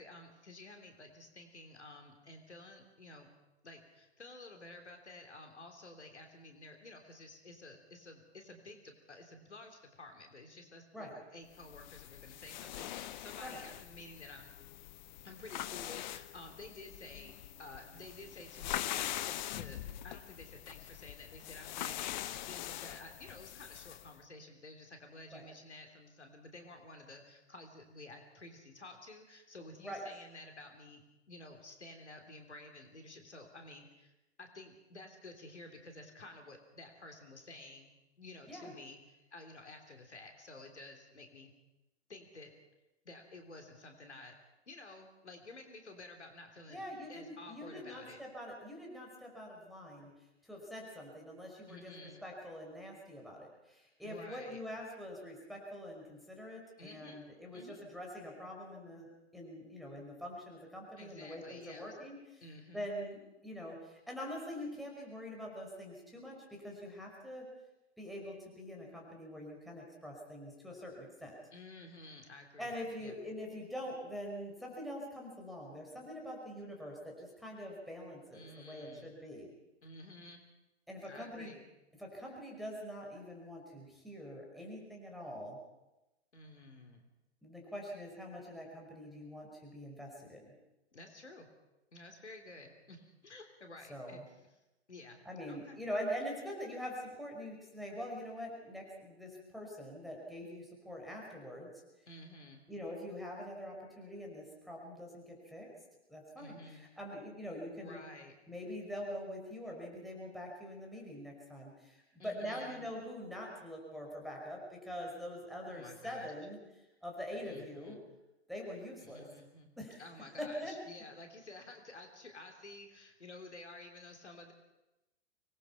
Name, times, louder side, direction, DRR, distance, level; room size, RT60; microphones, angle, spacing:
voice 1, 0.0-3.3 3.6-14.5 15.2-31.0 31.3-34.1 34.4-37.9 38.2-41.5 42.1-42.5 43.0-44.4 44.7-46.8 47.1-48.2 51.7-52.2 54.0-54.6 56.8-57.2 57.5-57.8 61.0-61.9 62.4-62.9 71.5-73.2 78.3-79.1 79.8-80.4 81.0-81.6 86.3-87.0 90.9-91.5 91.9-94.2 94.9-95.2 95.5-95.8 102.1-102.6 106.4-106.8 107.8-108.4 112.2-112.8 115.7-116.3 117.4-118.0 119.0-119.7 120.0-124.5, left 2 dB, 75° left, 5 dB, 3.4 m, -52 dB
sound 1, 11.6-24.1, left 13 dB, 40° left, 0.8 m, -43 dB
voice 2, 46.7-50.1 50.4-51.9 52.2-59.1 59.3-62.4 62.7-67.5 68.0-71.3 72.6-79.5 80.9-81.5 82.0-85.6 87.4-90.5 93.9-94.2 95.3-101.7 102.7-105.7 106.1-108.0 108.5-116.6 117.0-118.0 118.5-119.2 119.8-120.0 120.4-120.7, equal, ahead, -2 dB, 5.2 m, -44 dB
24.5 x 20.0 x 5.8 m, 0.98 s
figure-of-eight pair, 110°, 34 cm